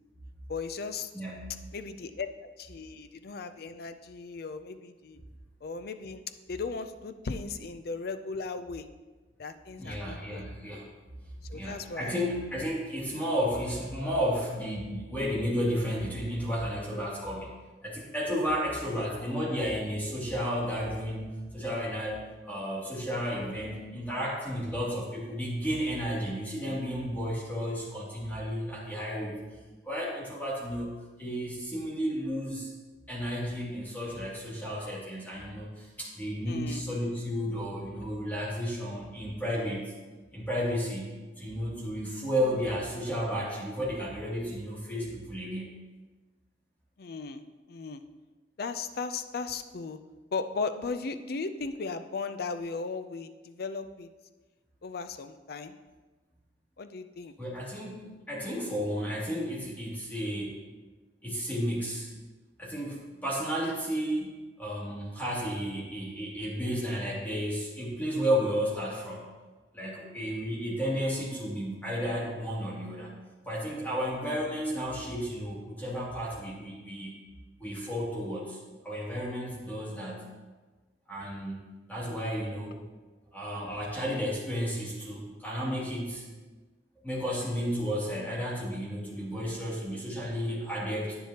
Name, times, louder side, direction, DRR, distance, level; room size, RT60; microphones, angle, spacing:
voice 1, 0.5-1.1 1.7-5.2 5.6-6.2 6.5-8.9 9.4-10.4 11.5-12.1 18.8-19.1 36.5-36.8 47.0-47.4 47.7-48.0 48.6-50.0 50.3-54.1 54.8-55.7 56.8-57.3 81.9-82.3, left 4 dB, 60° left, 10 dB, 0.5 m, -37 dB
voice 2, 1.1-1.5 9.8-10.8 11.5-17.5 17.8-29.3 29.8-30.9 31.2-32.7 33.1-39.8 40.3-41.1 41.4-45.8 57.4-60.6 61.2-62.1 62.6-69.2 69.7-73.1 73.4-77.1 77.6-78.6 78.8-80.3 81.1-81.6 81.9-82.8 83.3-86.2 87.0-91.2, equal, 10° left, -6 dB, 2.6 m, -32 dB
10.5 x 9.2 x 2.9 m, 1.3 s
head